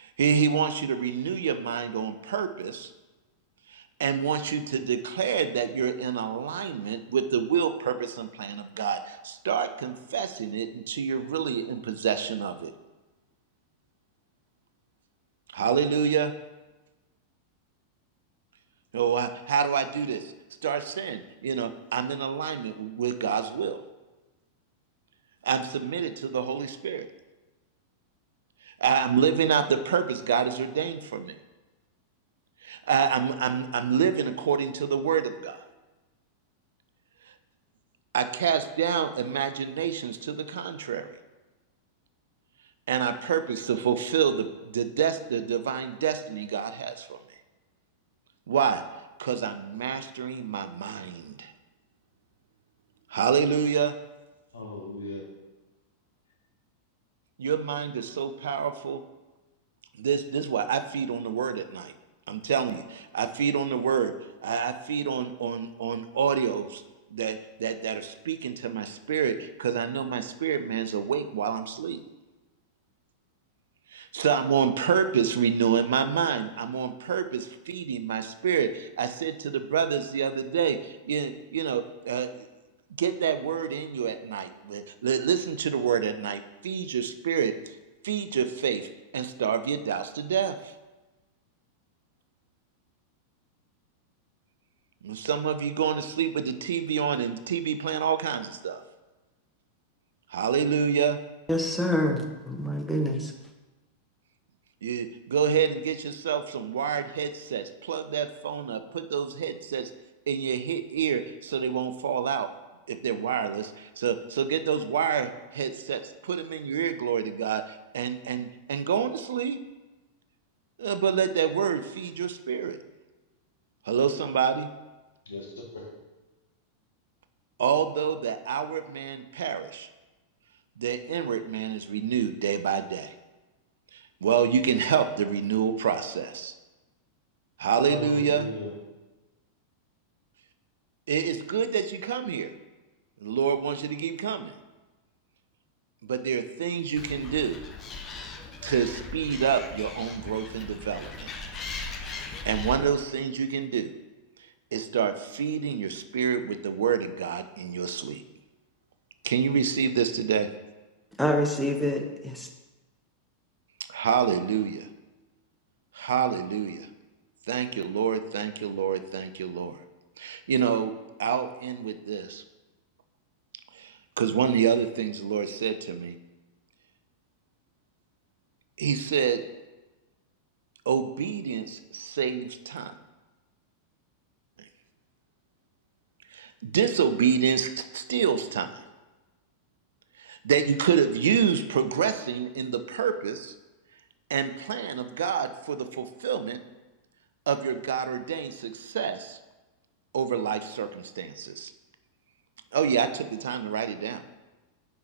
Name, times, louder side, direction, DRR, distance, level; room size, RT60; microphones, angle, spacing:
voice 1, 0.0-2.9 3.7-12.7 15.5-16.3 18.9-20.3 20.6-23.8 25.4-27.1 28.7-31.3 32.6-35.6 38.1-41.1 42.9-47.2 48.5-48.8 49.2-51.5 53.1-53.9 57.4-59.0 60.0-61.9 62.3-64.1 64.4-66.8 67.1-72.0 73.9-82.4 83.0-87.8 88.0-90.7 95.0-98.8 100.3-101.2 104.8-109.9 110.3-112.5 112.9-119.6 120.8-122.8 123.9-124.7 127.6-129.9 130.8-133.1 133.9-136.5 137.6-138.5 141.1-142.5 143.2-144.5 146.0-147.6 148.6-151.3 152.4-153.9 154.7-158.2 159.2-160.5 163.9-164.9 165.9-166.9 167.5-169.8 170.2-170.9 171.2-172.4 173.7-176.2 178.8-179.4 180.9-182.9 186.3-188.7 190.2-193.5 194.3-196.6 197.5-199.4 200.1-201.7 202.7-204.2, right 8 dB, 65° right, 12 dB, 0.3 m, -27 dB
voice 2, 54.5-55.2 125.3-125.9 137.8-138.7, left 2 dB, 70° left, 2 dB, 1.1 m, -36 dB
voice 3, 101.5-103.3 161.2-162.5, equal, ahead, 2 dB, 0.8 m, -27 dB
Animal, 147.0-152.8, left 3 dB, 30° left, 0.8 m, -39 dB
7.5 x 5.3 x 2.9 m, 1.1 s
figure-of-eight pair, 90°, 0 cm